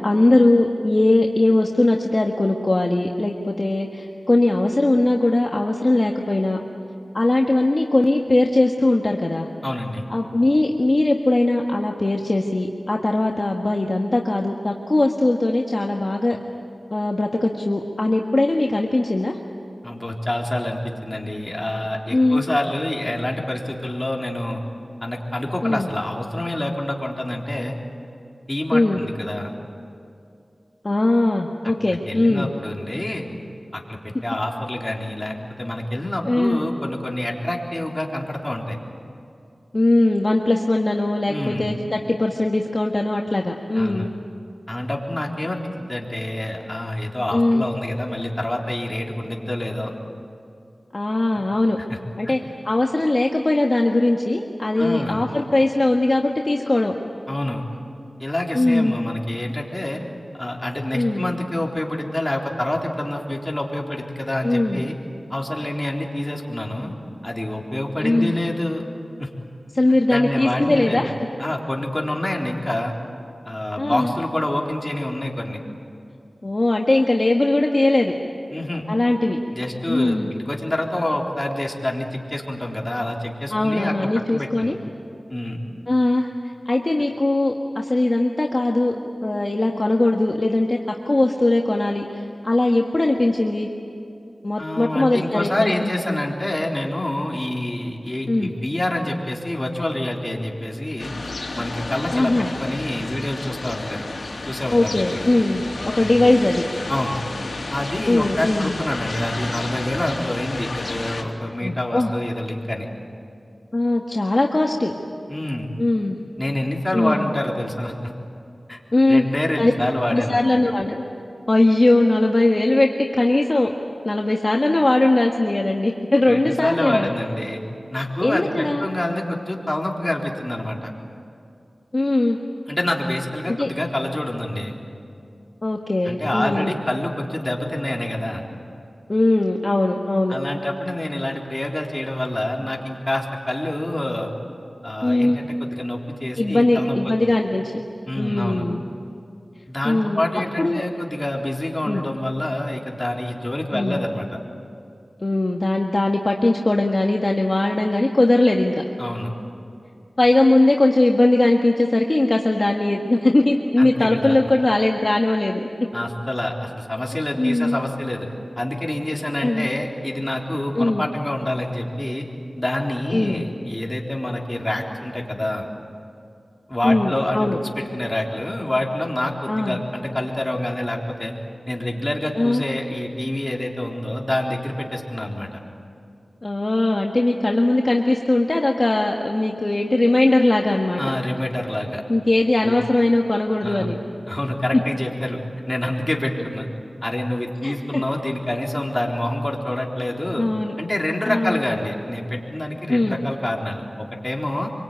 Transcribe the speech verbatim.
అందరూ ఏ ఏ వస్తువు నచ్చితే అది కొనుక్కోవాలి. లేకపోతే కొన్ని అవసరం ఉన్నా కూడా అవసరం లేకపోయినా అలాంటివన్నీ కొని పేరు చేస్తూ ఉంటారు కదా! అవునండి. ఆహ్, మీ మీరెప్పుడైనా అలా పేరు చేసి, ఆ తర్వాత అబ్బా! ఇదంతా కాదు తక్కువ వస్తువులతోనే చాలా బాగా ఆహ్, బ్రతకచ్చు అని ఎప్పుడైనా మీకనిపించిందా? అబ్బో! చాలా సార్లు అనిపించిందండి. ఆహ్, ఎక్కువ హ్మ్. సార్లు ఎలాంటి పరిస్థితుల్లో నేను అనక్ అనుకోకుండా హ్మ్. అసలు అవసరమే లేకుండా కొంటానంటే, డీమార్ట్ హ్మ్. ఉంది కదా! ఆ! ఓకే. హ్మ్. అక్కడికెళ్ళినప్పుడండి, అక్కడ పెట్టే ఆఫర్‌లు గాని, లేకపోతే మనకెళ్ళినప్పుడు ఆ! కొన్ని కొన్ని అట్రాక్టివ్‌గా కనపడతా ఉంటాయి. హ్మ్. వన్ ప్లస్ వన్ అనో, లేకపోతే హ్మ్. థర్టీ పర్సెంట్ డిస్కౌంట్ అనో అట్లాగా. హ్మ్. అవును. అలాంటప్పుడు నాకేమనిపించిద్దంటే, ఆ! ఏదో హ్మ్. ఆఫర్‌లో ఉంది గదా! మళ్ళీ తర్వాత ఈ రేటుకుండిద్దో లేదో ఆ! అవును. అంటే అవసరం లేకపోయినా దాని గురించి, అది ఆ! ఆఫర్ ప్రైస్‌లో ఉంది గాబట్టి తీసుకోవడం. అవును. ఇలాగే హ్మ్. సేమ్ మనకి ఏంటంటే ఆహ్, అంటే నెక్స్ట్ హ్మ్. మంత్‌కి ఉపయోగపడిద్దా? లేకపోతే తర్వాత ఎప్పుడన్నా ఫ్యూచర్‌లో ఉపయోగపడిద్ది కదా! అని హ్మ్. చెప్పి అవసరం లేనియన్నీ తీసేసుకున్నాను. అది ఉపయోగపడింది హ్మ్. లేదు. అసలు మీరు దాన్ని దాన్ని నేను తీసిందే వాడిందే లేదా? లేదు. ఆ! కొన్ని కొన్ని ఉన్నాయండి ఇంకా. ఆహ్, ఆ! బాక్సులు కూడా ఓపెన్ చేయనియి ఉన్నాయి కొన్ని. ఓహ్! అంటే ఇంక లేబుల్ గూడా తీయలేదు. హుహు. అలాంటివి. జస్టు హ్మ్. ఇంటికొచ్చిన తర్వాత ఒకసారి జస్ట్ అన్నీ చెక్ చేసుకుంటాం కదా! అలా చెక్ చేసుకొని అవునవును. అక్కడ అన్నీ పక్కన పెట్టాను. చూసుకొని హ్మ్. ఆ! అయితే మీకు అసలు ఇదంతా కాదు ఆహ్, ఇలా కొనగూడదు. లేదంటే తక్కువ వస్తువులే కొనాలి. అలా ఎప్పుడనిపించింది? మొ ఆ! అంటే మొట్టమొదటిసారి ఇంకోసారి ఏం ఎప్పుడనిపించింది? చేశానంటే, నేను ఈ ఈ ఈ హ్మ్. వీఆర్ అని చెప్పేసి వర్చువల్ రియాలిటీ అని చెప్పేసి, మనకి కళ్ళకి ఇలా ఆహా! పెట్టుకొని వీడియోలు చూస్తా ఉంటారు. చూసే ఉంటారు ఓకే. మీరు. హ్మ్. ఒక డివైస్ అది. అవును. అది హ్మ్. ఒకసారి హ్మ్. కొనుక్కున్నానండి. అది నలభై వేలు ఎంతో అయింది. ఏదో ఒక అబ్బా! మెటావర్స్ ఏదో లింక్ అని. ఆ! చాలా కాస్ట్. హ్మ్. హ్మ్. నేను ఎన్ని సార్లు హ్మ్. వాడుంటానో తెలుసా? హ్మ్. రెండే రెండు కనీసం సార్లు రెండు వాడాను. సార్లన్నా వాడా అయ్యో! నలభై వేలు పెట్టి కనీసం నలభై సార్లన్నా వాడుండాల్సింది గదండీ! రెండు రెండు సార్లే సార్లేనా? వాడానండి. నాకు అది ఎందుకలా? పెట్టుకోంగాల్నే కొంచెం తలనొప్పిగా అనిపించిందనమాట. హ్మ్. అంటే నాకు బేసికల్‌గా అంటే కొద్దిగా కళ్ళజోడుందండి. ఓకే. అంటే హ్మ్. ఆల్రెడీ కళ్ళు కొంచెం దెబ్బతిన్నాయనే గదా! హ్మ్. అవును. అవును. అలాంటప్పుడు నేను ఇలాంటి ప్రయోగాలు చేయడం వల్ల నాకింకాస్త కళ్ళు ఆహ్, హ్మ్. ఏంటంటే కొద్దిగా నొప్పి చేసి ఇబ్బంది ఇబ్బందిగా తలనొప్పొచ్చింది. అనిపించి. హ్మ్. అవును. హ్మ్. దాంతో హ్మ్. పాటు అప్పుడు ఏంటంటే కొద్దిగా బిజీగా హ్మ్. ఉండడం వల్ల ఇక దాని జోలికి హ్మ్. వెళ్ళలేదనమాట. హ్మ్. దాన్ని దాన్ని పట్టించుకోవడం గాని, దాన్ని వాడడం గాని కుదరలేదింక. అవును. పైగా ముందే కొంచెం ఇబ్బందిగా అనిపించేసరికి ఇంకసలు దాన్ని దాన్ని మీ అంతే గదా! తలుపుల్లోకి కూడా రాలేదు రానివ్వలేదు. అస్సల, అసలు సమస్య లేదు. తీసే హ్మ్. సమస్య లేదు. అందుకని ఏం ఆ! చేశానంటే, ఇది నాకు హ్మ్. గుణపాఠంగా ఉండాలని చెప్పి, దాన్ని హ్మ్. ఏదైతే మనకి ర్యాక్స్ ఉంటాయి కదా! హ్మ్. వాటిలో అంటే అవును. బుక్స్ పెట్టుకునే ర్యాకులు. వాటిలో నాకు ఆ! కొద్దిగా అంటే కళ్ళు తెరవంగానే లేకపోతే నేను రెగ్యులర్‌గా ఆ! చూసే ఈ టీవీ ఏదైతే ఉందో దాని దగ్గర పెట్టేసుకున్నాననమాట. ఓహ్! అంటే మీ కళ్ళ ముందు కనిపిస్తూ ఉంటే అదొక మీకు ఏంటి రిమైండర్ లాగా అన్నమాట. ఆ! రిమైండర్‌లాగా. ఇంకేది ఏ అనవసరమైనవి ఆ! కొనగూడదు అని. అవును. కరెక్ట్‌గా చెప్పారు. నేను అందుకే పెట్టుకున్నా. అరే! నువ్వు ఇది తీసుకున్నావు. దీన్ని కనీసం దాని మొహం కూడా చూడట్లేదు. అవును. అంటే రెండు ఆ! రకాలుగా అండి. నేను పెట్టిన దానికి రెండు హ్మ్. రకాల కారణాలు. ఒకటేమో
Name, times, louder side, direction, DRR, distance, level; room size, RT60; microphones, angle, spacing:
voice 1, 0.0-6.6 7.1-9.5 10.1-16.4 16.9-19.4 22.1-22.4 25.6-25.9 28.7-29.0 30.8-32.5 36.2-36.6 39.7-44.1 47.3-47.7 50.9-51.8 52.2-57.0 58.5-58.9 60.9-61.2 64.4-64.9 68.0-68.4 69.7-71.1 73.8-74.1 76.4-78.1 78.9-79.4 79.9-80.3 83.5-84.7 85.9-86.3 86.7-88.9 89.2-93.7 94.4-96.2 98.3-98.5 102.1-102.5 104.7-105.6 105.9-106.7 108.1-108.7 111.6-112.1 113.7-114.9 115.8-116.2 116.9-117.3 118.9-119.3 119.6-119.7 120.1-121.0 121.5-123.7 124.0-127.1 128.2-128.8 131.9-132.4 133.5-133.7 135.6-136.7 139.1-140.4 145.0-145.4 146.4-147.7 148.2-148.8 149.8-150.2 150.6-150.8 151.8-152.0 153.7-154.1 155.2-158.8 160.2-165.6 167.4-167.8 169.4-169.7 170.7-171.1 173.1-173.4 176.8-177.6 179.5-179.8 182.3-182.6 186.4-191.0 192.1-194.0 197.6-197.7 200.4-200.8 201.3-201.6 202.9-203.2, left 2 dB, 45° left, 1 dB, 1.6 m, -20 dB
voice 2, 9.6-10.0 19.8-24.6 25.0-27.8 28.5-29.5 31.6-31.7 32.1-33.3 33.7-38.8 41.3-41.7 43.8-44.1 44.7-49.9 51.3-51.5 51.8-52.0 52.2-52.3 54.8-55.3 57.3-57.6 58.2-60.0 60.4-64.9 65.3-66.9 67.2-68.8 69.2-69.3 70.1-71.0 71.4-72.9 73.5-75.6 78.5-78.8 79.5-84.7 85.3-85.6 94.6-101.1 101.5-104.1 104.5-105.3 106.0-106.2 106.9-107.2 107.7-112.9 115.3-115.7 116.4-118.1 118.7-118.8 119.1-120.4 126.3-127.6 127.9-130.9 132.7-134.8 136.0-138.5 140.3-144.3 144.8-147.1 148.1-148.6 149.7-154.4 159.0-159.3 163.8-164.4 165.9-168.3 168.6-172.3 172.6-175.7 176.7-181.3 181.7-185.6 191.0-192.0 192.6-192.8 193.6-193.9 194.3-195.4 195.7-196.7 197.0-200.5 200.8-204.7, left 1 dB, 25° left, -1 dB, 3.9 m, -27 dB
sound 1, 101.0-111.2, left 2 dB, 80° left, 3.2 m, -32 dB
26.0 x 23.5 x 9.2 m, 2.5 s
wide cardioid pair, 55°, 0 cm